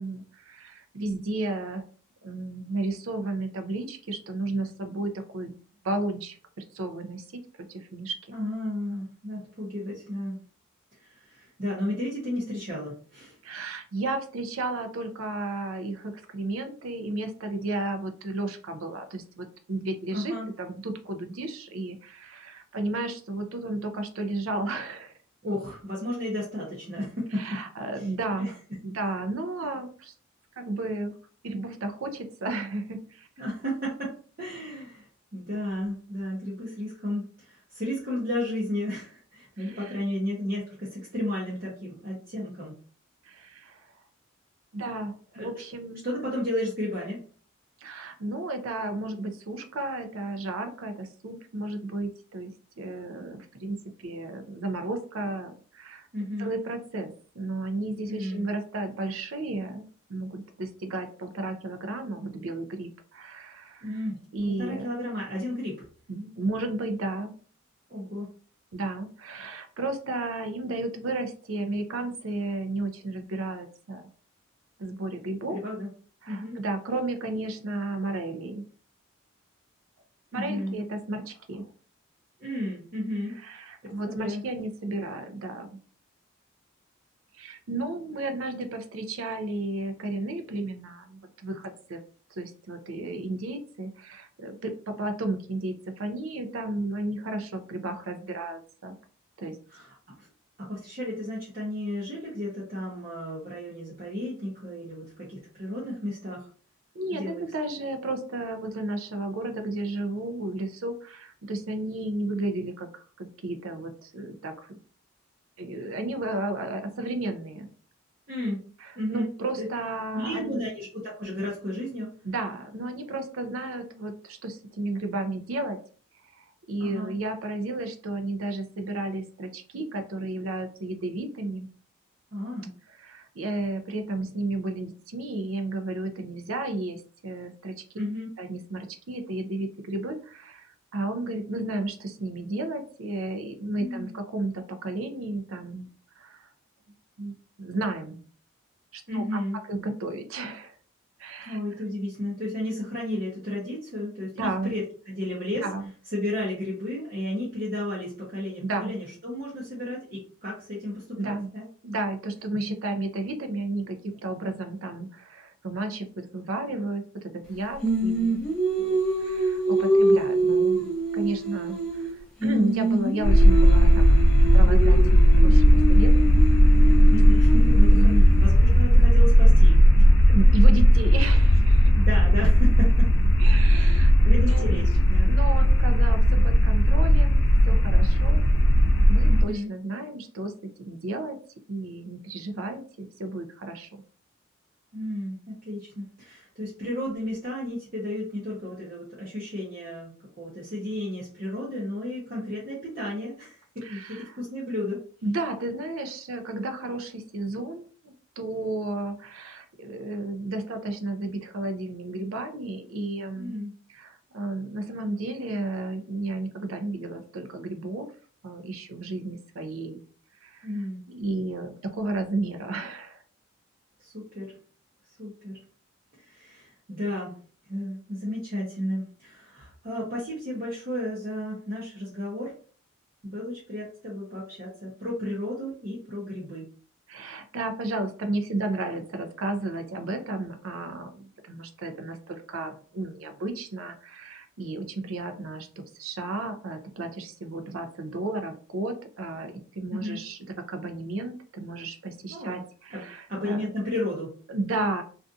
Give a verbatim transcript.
везде нарисованы таблички, что нужно с собой такой баллончик перцовый носить против мишки. Ага, отпугивать, да. Да, но медведей ты не встречала? Я встречала только их экскременты и место, где вот лёжка была. То есть вот медведь лежит, ага. Ты там дудку дудишь и понимаешь, что вот тут он только что лежал. Ох, возможно, и достаточно. Да, да, но как бы грибов-то хочется. Да, да, грибы с риском, с риском для жизни. Ну, по крайней мере, несколько с экстремальным таким оттенком. Да, в общем... Что ты потом делаешь с грибами? Ну, это может быть сушка, это жарка, это суп, может быть. То есть, в принципе, заморозка, mm-hmm. целый процесс. Но они здесь mm-hmm. очень вырастают большие, могут достигать полтора килограмма, вот белый гриб. Mm-hmm. И... Полтора килограмма, один гриб? Может быть, да. Ого. Да. Просто им дают вырасти, американцы не очень разбираются в сборе грибов. Грибов, да. Угу. Да, кроме, конечно, морелей. Морельки угу. это сморчки. Угу. Вот сморчки они собирают, да. Ну, мы однажды повстречали коренные племена, вот выходцы, то есть вот индейцы, потомки индейцев, они там они хорошо в грибах разбираются. То есть... А повстречали, это значит, они жили где-то там в районе заповедника или вот в каких-то природных местах? Нет, это их... даже просто возле нашего города, где живу, в лесу. То есть они не выглядели как какие-то вот так, они современные. Mm. Ну, mm-hmm. просто... Они, они живут такой же городской жизнью. Да, но они просто знают, вот, что с этими грибами делать. И ага. я поразилась, что они даже собирали строчки, которые являются ядовитыми. Ага. И, при этом с ними были детьми, и я им говорю, это нельзя есть. Строчки, угу. это не сморчки, это ядовитые грибы. А он говорит, мы знаем, что с ними делать. И мы там в каком-то поколении там знаем, что, угу. как, как их готовить. О, это удивительно. То есть они сохранили эту традицию, то есть да. их предки ходили в лес, да. собирали грибы, и они передавали из поколения в да. поколение, что можно собирать и как с этим поступать. Да. Да? Да, и то, что мы считаем ядовитыми, они каким-то образом там вымачивают, вываривают вот этот яд и употребляют. Ну, конечно, я была, я очень была там правознательной, хороший совет. Возможно, ты хотела спасти его детей. Да, да. Про детей речь. Но он сказал, все под контролем, все хорошо. Мы точно знаем, что с этим делать, и не переживайте, все будет хорошо. Mm, отлично. То есть природные места, они тебе дают не только вот это вот ощущение какого-то соединения с природой, но и конкретное питание, какие-то вкусные блюда. Да, ты знаешь, когда хороший сезон, то достаточно забит холодильник грибами, и mm. на самом деле я никогда не видела столько грибов еще в жизни своей mm. и такого размера. Супер, супер. Да, замечательно. Спасибо тебе большое за наш разговор. Было очень приятно с тобой пообщаться про природу и про грибы. Да, пожалуйста, мне всегда нравится рассказывать об этом, потому что это настолько необычно и очень приятно, что в США ты платишь всего двадцать долларов в год, и ты можешь, mm-hmm. это как абонемент, ты можешь посещать... Абонемент на природу. Да,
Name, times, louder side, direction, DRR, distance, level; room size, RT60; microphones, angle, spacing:
voice 1, 0.0-1.8 2.2-5.5 5.8-7.2 7.7-8.3 13.4-25.1 27.3-28.6 28.8-30.1 30.6-31.1 31.4-33.3 39.6-40.0 43.2-43.9 44.7-46.1 47.8-52.5 52.8-56.1 56.4-64.1 64.3-64.9 66.1-67.3 68.7-74.1 74.8-75.6 76.2-78.6 80.3-81.7 83.4-85.8 87.3-92.0 92.4-98.9 99.4-99.6 106.9-114.8 115.6-117.7 118.8-120.6 122.2-125.8 126.3-131.7 133.0-137.8 138.4-146.5 147.2-148.2 148.9-149.4 149.7-150.8 151.2-151.6 154.4-154.7 155.6-155.8 158.6-158.9 161.2-161.5 161.8-167.0 167.5-168.5 168.8-174.2 174.5-176.1 177.9-178.3 180.0-181.9 183.4-184.8 185.3-188.4 189.1-190.5 190.8-191.4 191.7-194.0 203.8-204.4 205.2-213.5 213.9-218.1 218.4-220.0 220.4-220.7 221.1-223.2 237.1-250.4 250.7-253.6 254.5-255.0, right 2 dB, 80° right, 8 dB, 0.5 m, -33 dB
voice 2, 8.3-10.4 11.0-13.4 20.1-20.5 25.4-27.4 28.4-28.5 33.4-42.7 45.4-45.6 46.0-47.2 56.1-56.5 58.0-58.5 63.8-64.2 64.4-65.8 67.9-68.3 75.5-75.9 76.3-76.6 80.3-80.8 82.4-83.4 83.8-84.4 99.7-100.3 100.7-106.5 107.1-107.4 118.3-118.6 119.0-119.3 119.6-119.7 120.1-122.1 126.8-127.1 132.3-132.7 138.0-138.3 143.8-144.1 149.1-149.6 151.5-155.6 156.1-161.7 177.1-180.1 180.4-180.6 181.9-183.1 183.7-185.3 189.3-189.7 194.9-200.1 200.4-205.0 213.4-213.7 220.6-221.0 224.0-224.5 225.2-225.5 226.2-227.3 227.7-232.5 233.2-236.7 249.9-250.2 252.3-252.6 252.9-253.0 253.3-254.3, left 1 dB, 45° right, -5 dB, 0.7 m, -33 dB
Singing, 167.8-172.1 172.4-178.4, right 2 dB, 5° left, 0.5 m, -26 dB
sound 1, 173.2-189.4, equal, 65° left, 0.4 m, -16 dB
2.6 x 2.4 x 2.3 m, 0.42 s
head